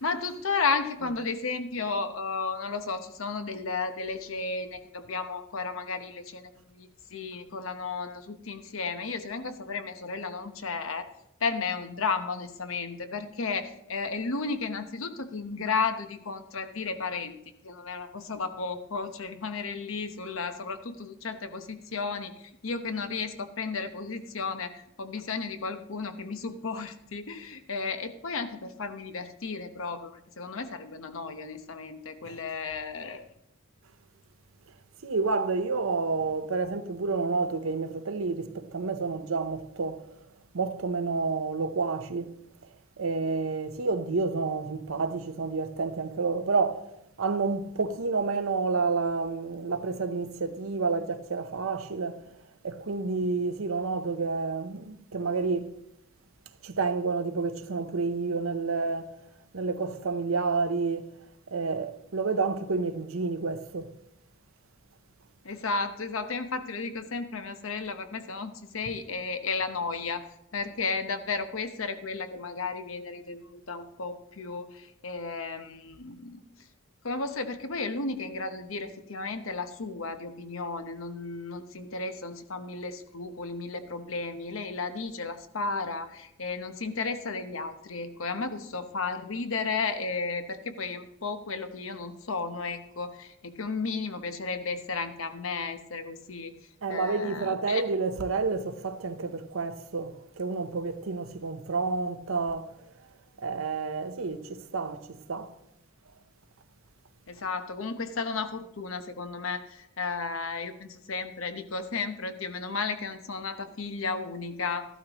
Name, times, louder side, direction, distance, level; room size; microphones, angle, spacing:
voice 1, 0.0-11.1 11.4-17.4 17.6-33.3 65.4-70.2 70.5-76.4 77.0-96.5 96.9-97.8 107.3-114.9, left 4 dB, 85° left, 0.9 m, -33 dB
voice 2, 35.0-40.1 40.5-42.3 43.0-46.9 47.2-52.2 52.6-55.7 56.6-59.1 59.5-61.1 61.5-63.9 96.8-102.7 103.4-105.0 105.3-105.5, right 4 dB, 90° right, 0.7 m, -29 dB
13.5 x 12.0 x 3.0 m
head